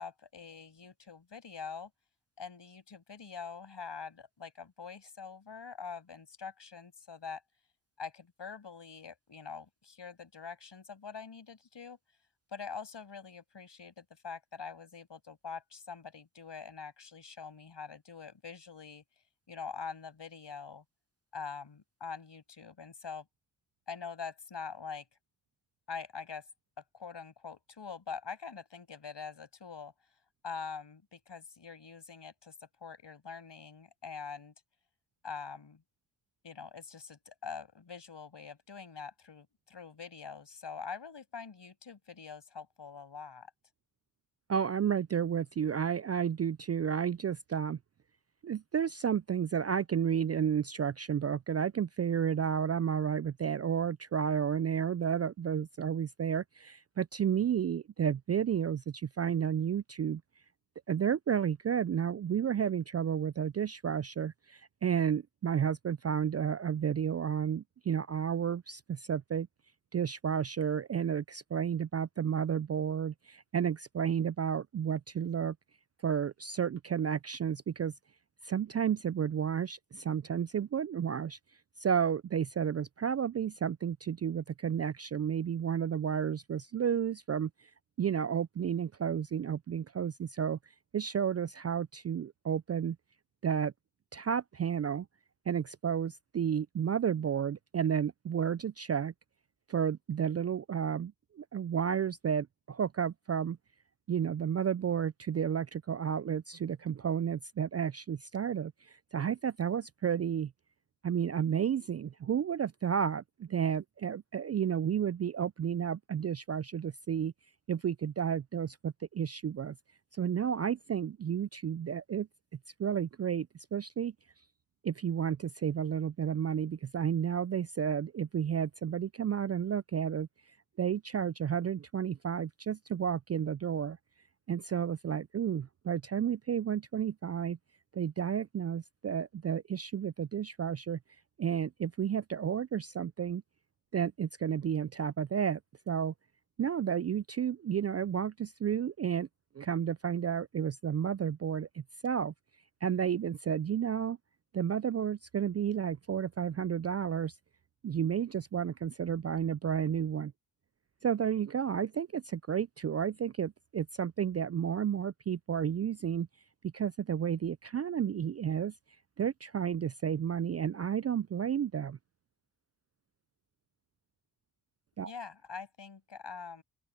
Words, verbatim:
up a YouTube video, and the YouTube video had like a voiceover of instructions so that I could verbally, you know, hear the directions of what I needed to do. But I also really appreciated the fact that I was able to watch somebody do it and actually show me how to do it visually, you know, on the video um, on YouTube. And so I know that's not like, I, I guess, a quote unquote tool, but I kind of think of it as a tool um, because you're using it to support your learning, and um, you know, it's just a, a visual way of doing that through through videos. So I really find YouTube videos helpful a lot. Oh, I'm right there with you. I I do too. I just um th- there's some things that I can read in an instruction book and I can figure it out. I'm all right with that, or trial and error. That uh, that's always there. But to me, the videos that you find on YouTube, they're really good. Now, we were having trouble with our dishwasher, and my husband found a, a video on, you know, our specific dishwasher, and it explained about the motherboard and explained about what to look for certain connections because sometimes it would wash, sometimes it wouldn't wash. So they said it was probably something to do with the connection. Maybe one of the wires was loose from, you know, opening and closing, opening, closing. So it showed us how to open that top panel and expose the motherboard, and then where to check for the little um, wires that hook up from, you know, the motherboard to the electrical outlets to the components that actually started. So I thought that was pretty, I mean, amazing. Who would have thought that, uh, uh, you know, we would be opening up a dishwasher to see if we could diagnose what the issue was? So no, I think YouTube, that it's it's really great, especially if you want to save a little bit of money, because I know they said if we had somebody come out and look at it, they charge one hundred twenty-five just to walk in the door. And so it was like, ooh, by the time we pay one hundred twenty-five, they diagnosed the, the issue with the dishwasher. And if we have to order something, then it's going to be on top of that. So no, the YouTube, you know, it walked us through, and come to find out it was the motherboard itself. And they even said, you know, the motherboard's going to be like four to five hundred dollars. You may just want to consider buying a brand new one. So there you go. I think it's a great tool. I think it's it's something that more and more people are using because of the way the economy is. They're trying to save money, and I don't blame them. Yeah, I think um,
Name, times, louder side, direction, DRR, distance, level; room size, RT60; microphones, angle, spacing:
voice 1, 0.0-1.9 2.4-7.4 8.0-12.0 12.5-19.0 19.5-20.8 21.3-23.3 23.9-25.1 25.9-26.5 26.9-29.9 30.4-32.5 32.8-34.5 35.2-35.8 36.4-43.5 175.0-176.6, left 5 dB, 60° left, 7.3 m, -44 dB
voice 2, 44.5-47.8 48.4-60.2 60.9-69.5 69.9-75.6 76.0-77.9 78.4-81.4 81.8-87.7 88.0-90.6 90.9-93.0 93.4-93.7 94.1-95.1 95.5-99.1 99.7-103.6 104.1-110.5 111.0-117.3 117.7-119.8 120.2-122.3 122.8-123.5 123.7-124.1 124.8-130.3 130.8-134.0 134.5-137.6 137.9-141.0 141.4-143.4 143.9-145.6 145.9-146.1 146.6-149.3 149.6-152.3 152.8-154.2 154.5-157.3 157.8-160.3 161.0-166.3 166.6-168.7 169.2-172.0 175.0-175.1, right 8 dB, 35° right, 0.4 m, -32 dB
open air
cardioid pair, 45°, 48 cm